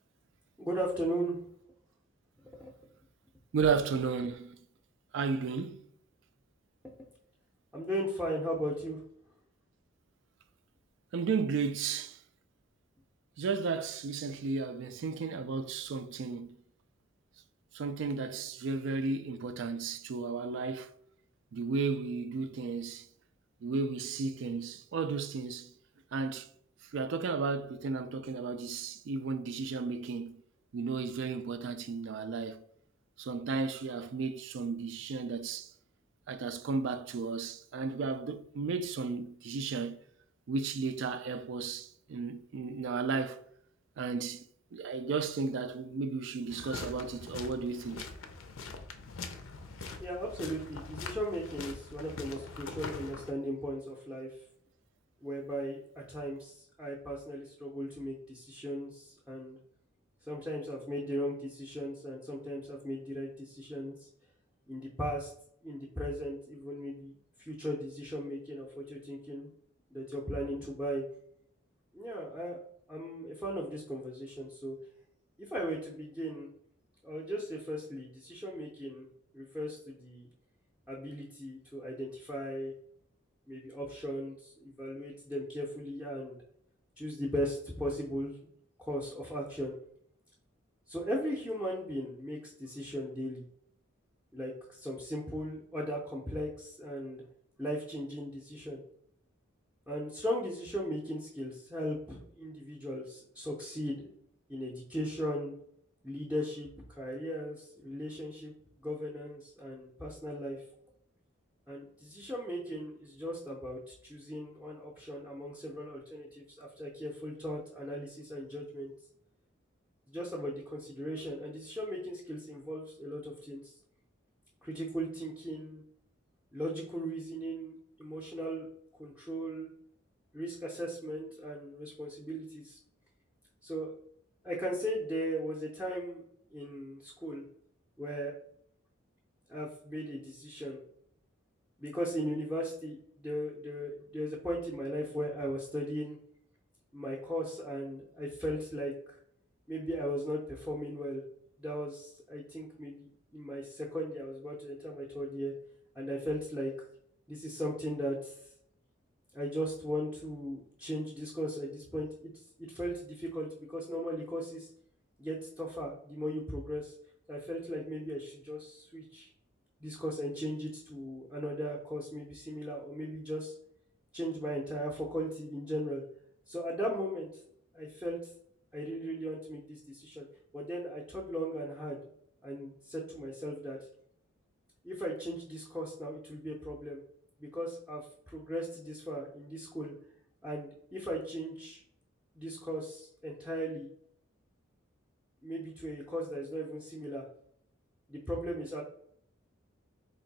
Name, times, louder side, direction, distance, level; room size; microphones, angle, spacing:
voice 1, 0.6-1.4 2.6-2.7 7.7-9.0 50.0-54.4 55.2-59.6 60.3-64.1 64.7-65.3 65.6-67.1 67.4-69.5 69.9-71.0 71.9-72.6 72.9-74.8 75.4-76.5 77.0-79.1 79.3-80.3 80.9-82.7 83.5-86.4 87.0-88.4 88.8-89.7 90.9-93.4 94.3-97.2 97.6-98.8 99.9-104.1 104.5-105.5 106.0-108.5 108.8-110.6 111.7-118.9 120.1-123.7 124.6-125.8 126.5-128.7 129.0-129.7 130.3-132.8 133.6-133.9 134.4-136.2 136.5-137.5 138.0-138.3 139.5-140.8 141.8-146.2 146.9-149.2 149.7-151.2 151.6-155.5 156.0-156.7 157.3-158.4 159.3-162.3 162.7-164.7 165.2-166.9 167.3-169.3 169.8-173.5 174.1-176.0 176.5-177.3 177.7-178.2 178.7-180.3 180.5-182.0 182.4-183.8 184.8-187.0 187.4-189.9 190.4-191.8 192.3-193.9 195.4-197.3 198.1-198.8, equal, 5° right, 0.5 m, -37 dB
voice 2, 3.5-4.6 5.1-5.8 11.1-12.2 13.4-16.6 17.7-20.9 21.5-23.1 23.6-25.7 26.1-26.5 26.9-30.4 30.7-32.6 33.2-35.7 36.3-40.0 40.5-43.4 44.0-44.4 44.7-48.1, right 4 dB, 65° right, 0.3 m, -34 dB
sound 1, 46.5-53.3, left 4 dB, 75° left, 0.5 m, -43 dB
3.0 x 2.7 x 4.0 m
head